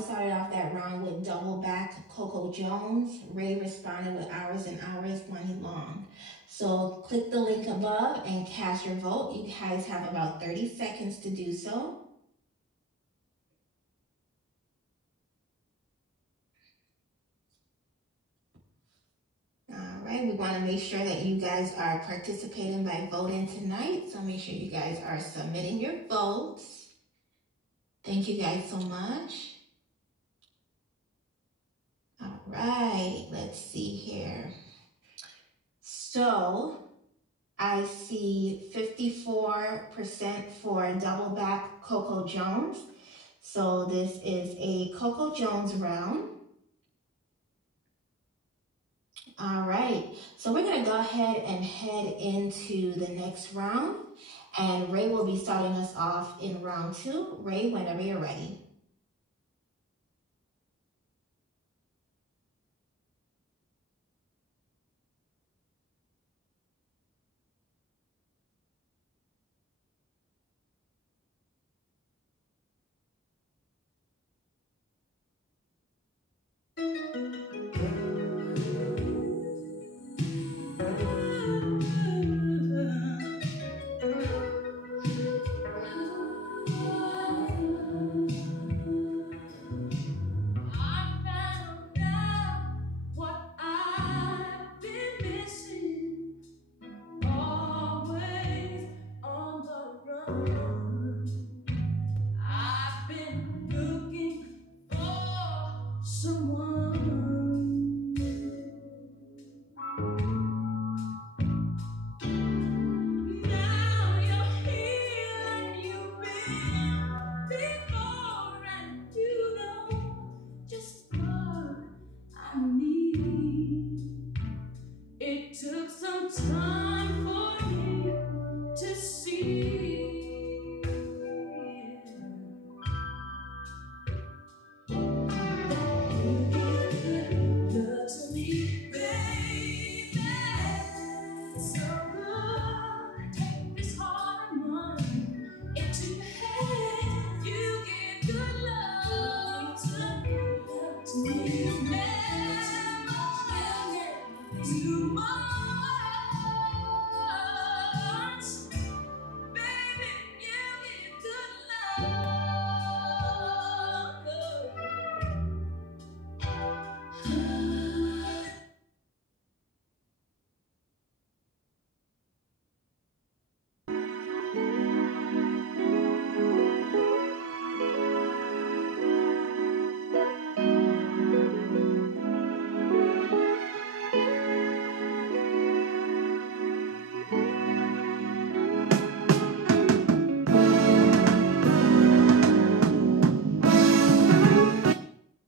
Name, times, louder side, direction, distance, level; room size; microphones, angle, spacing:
voice 1, 0.0-11.9 19.7-26.9 28.0-29.5 32.2-34.8 35.2-35.4 35.8-36.8 37.6-46.3 49.4-58.5, right 2 dB, 60° right, 3.5 m, -31 dB
voice 2, 76.8-168.6, left 1 dB, 55° left, 2.6 m, -32 dB
voice 3, 173.9-194.9, right 5 dB, 80° right, 0.5 m, -24 dB
22.5 x 11.0 x 2.5 m
head